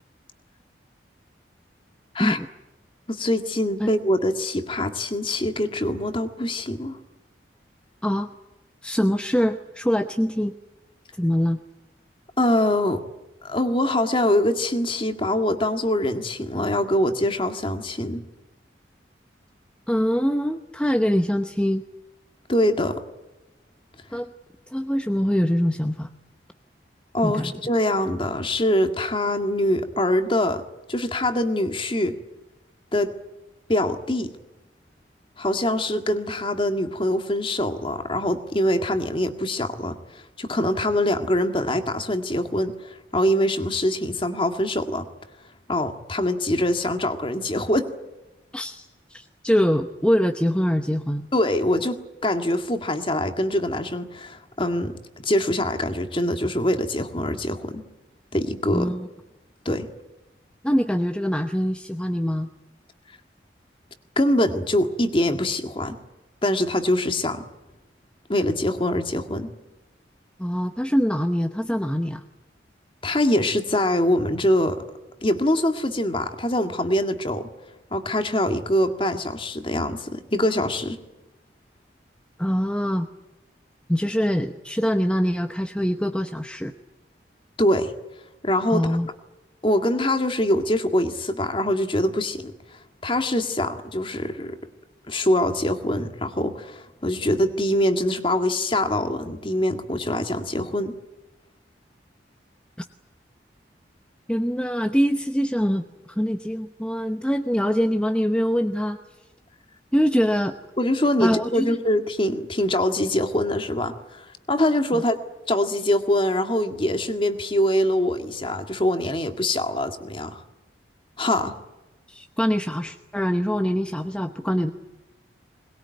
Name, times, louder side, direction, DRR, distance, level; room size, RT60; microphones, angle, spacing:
voice 1, 3.1-7.0 12.4-13.0 13.4-18.2 22.5-23.0 27.1-30.6 30.9-32.2 32.9-33.1 33.7-34.3 35.4-42.7 43.1-45.1 45.7-47.9 51.3-54.9 55.2-57.9 58.3-58.9 59.7-59.9 64.2-66.0 66.4-67.5 68.3-69.5 73.0-74.8 75.2-77.5 77.9-81.0 87.6-87.9 88.4-88.9 89.6-92.5 93.0-94.6 95.1-101.0 110.8-115.2 115.5-120.4 121.2-121.5, left 1 dB, 30° left, 7 dB, 1.9 m, -24 dB
voice 2, 8.8-10.5 11.2-11.6 19.9-21.8 24.1-24.3 24.7-26.1 27.2-27.5 48.5-51.3 58.7-59.1 60.6-62.5 70.4-72.2 82.4-83.1 83.9-86.7 88.7-89.1 102.8-102.9 104.3-109.0 109.9-110.6 111.2-111.8 122.1-124.7, equal, 5° left, 6 dB, 0.8 m, -24 dB
22.0 x 21.0 x 9.4 m, 1.0 s
head